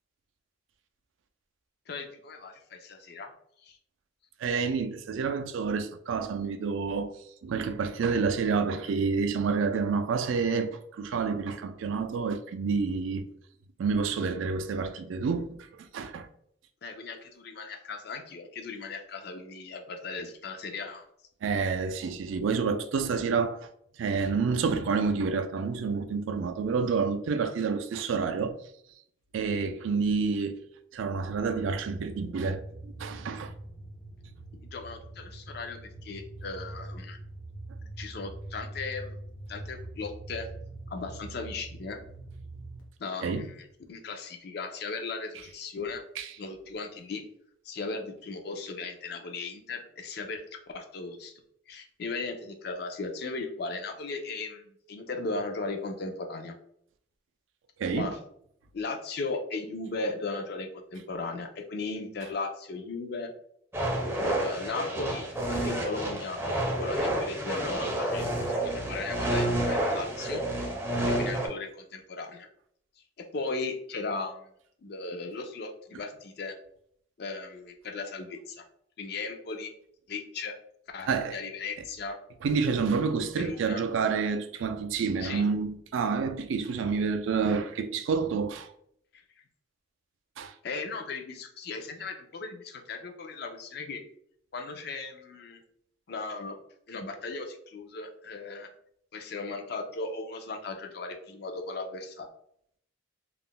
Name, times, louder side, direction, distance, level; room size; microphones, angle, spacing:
voice 1, 1.9-3.3 3.6-3.8 16.8-21.1 34.6-37.2 38.0-39.2 39.5-40.5 40.9-42.0 43.0-46.0 46.4-47.2 47.6-50.4 50.7-51.3 51.7-56.5 57.9-58.2 58.7-63.3 64.2-65.2 65.5-70.4 71.1-72.5 73.2-74.5 74.8-76.6 77.2-78.7 79.0-79.7 80.1-80.6 80.9-82.2 83.3-83.8 85.2-85.5 89.1-89.2 90.6-94.0 94.5-95.6 96.1-96.6 96.9-98.7 99.1-102.3, left 3 dB, 50° left, 0.4 m, -37 dB
voice 2, 4.4-7.2 7.4-13.2 13.8-16.3 21.4-23.7 24.0-28.5 29.3-30.6 30.9-33.5 43.2-43.5 46.2-46.3 57.8-58.1 81.1-81.4 82.4-88.7 90.4-90.5, right 5 dB, 75° right, 0.3 m, -29 dB
sound 1, 31.3-42.8, right 2 dB, 80° left, 0.8 m, -43 dB
sound 2, 63.7-71.5, right 1 dB, 10° right, 0.5 m, -29 dB
2.3 x 2.1 x 3.6 m
head